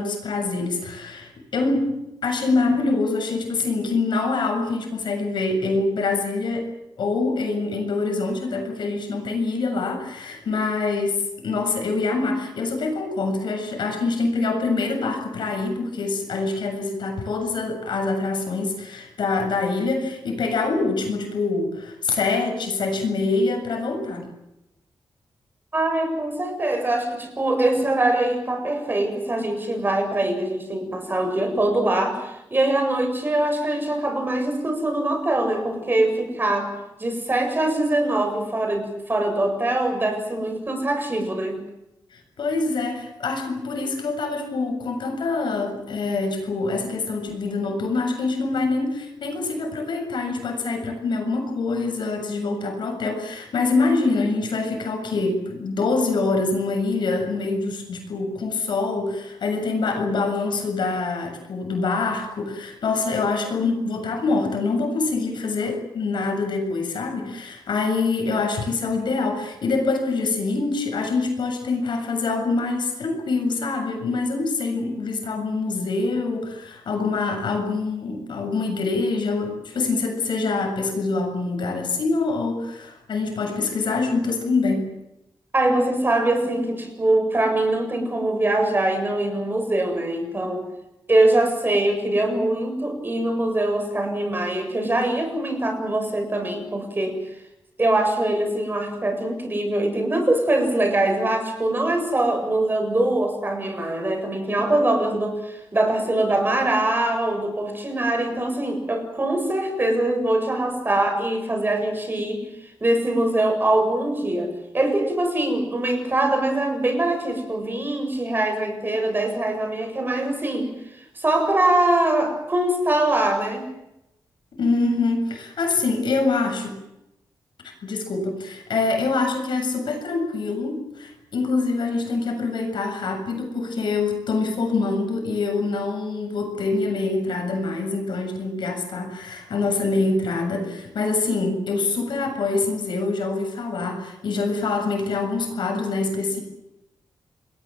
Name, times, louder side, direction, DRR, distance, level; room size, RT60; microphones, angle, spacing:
voice 1, 0.0-6.7 7.0-24.3 42.1-84.9 124.6-126.8 127.6-146.4, left 3 dB, 75° left, 4 dB, 7.5 m, -25 dB
voice 2, 25.7-36.7 37.0-41.6 85.5-90.7 91.1-97.2 97.8-120.7 121.1-123.7, right 1 dB, 25° right, 5 dB, 7.7 m, -23 dB
29.0 x 21.5 x 7.8 m, 0.87 s
wide cardioid pair, 110°, 8 cm